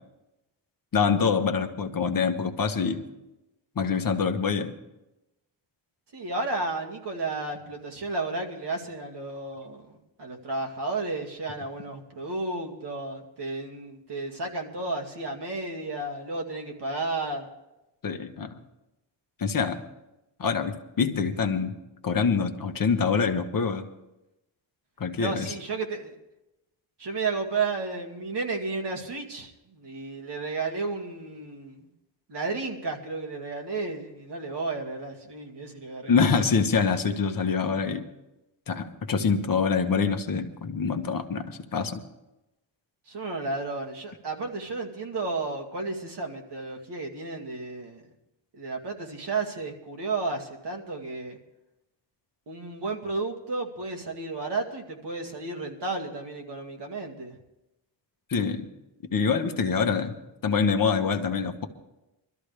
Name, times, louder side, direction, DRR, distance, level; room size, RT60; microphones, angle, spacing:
voice 1, 0.9-3.0 3.8-4.7 18.0-18.5 19.4-19.8 20.4-21.7 22.0-23.9 25.0-25.5 36.1-38.1 38.7-42.0 58.3-58.7 59.1-60.2 60.4-61.7, left 5 dB, 45° left, 6 dB, 1.1 m, -25 dB
voice 2, 6.1-9.8 10.2-17.5 25.2-26.1 27.0-31.9 32.3-36.7 43.1-48.0 48.5-51.4 52.5-57.4, right 3 dB, 60° right, 2 dB, 2.3 m, -33 dB
23.0 x 13.5 x 3.4 m, 0.93 s
wide cardioid pair, 165°, 47 cm